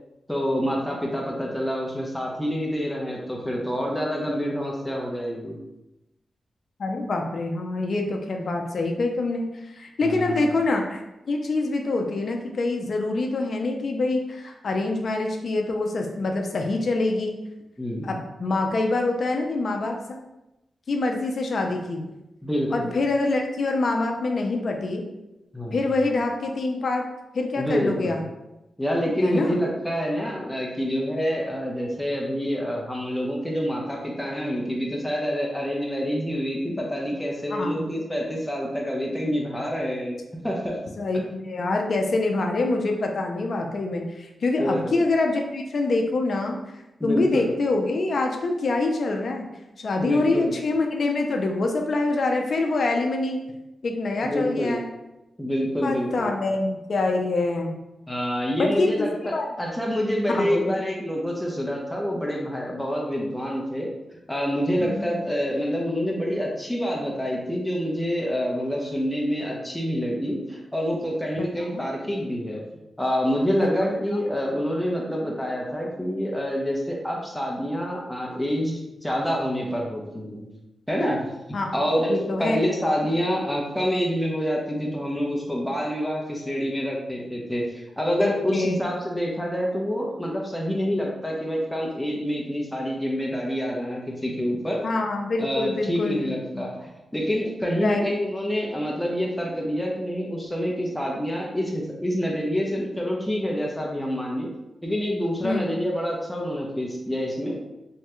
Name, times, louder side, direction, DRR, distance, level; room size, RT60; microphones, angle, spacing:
voice 1, 0.3-5.6 10.0-10.5 17.8-18.1 22.4-22.9 25.5-25.9 27.6-28.2 28.8-40.8 44.6-44.9 47.0-47.5 50.0-50.6 54.2-54.8 55.4-56.3 58.1-63.9 64.3-72.6 73.0-80.5 80.9-81.2 81.7-94.8 95.4-104.5 104.8-107.6, equal, 10° left, -2 dB, 0.6 m, -27 dB
voice 2, 6.8-17.3 18.0-20.2 20.9-22.0 22.7-25.0 25.7-27.0 27.3-28.2 29.2-29.6 37.5-37.9 41.0-46.6 47.0-49.5 49.8-53.4 53.8-54.9 55.8-57.8 58.6-59.1 59.3-59.5 60.3-60.7 64.8-65.2 71.4-71.8 73.6-73.9 81.5-81.7 82.1-82.6 88.2-88.8 94.8-96.6 97.8-98.1 105.4-105.7, left 2 dB, 65° left, 2 dB, 0.4 m, -25 dB
3.1 x 2.2 x 2.9 m, 0.95 s
cardioid pair, 60°, 0 cm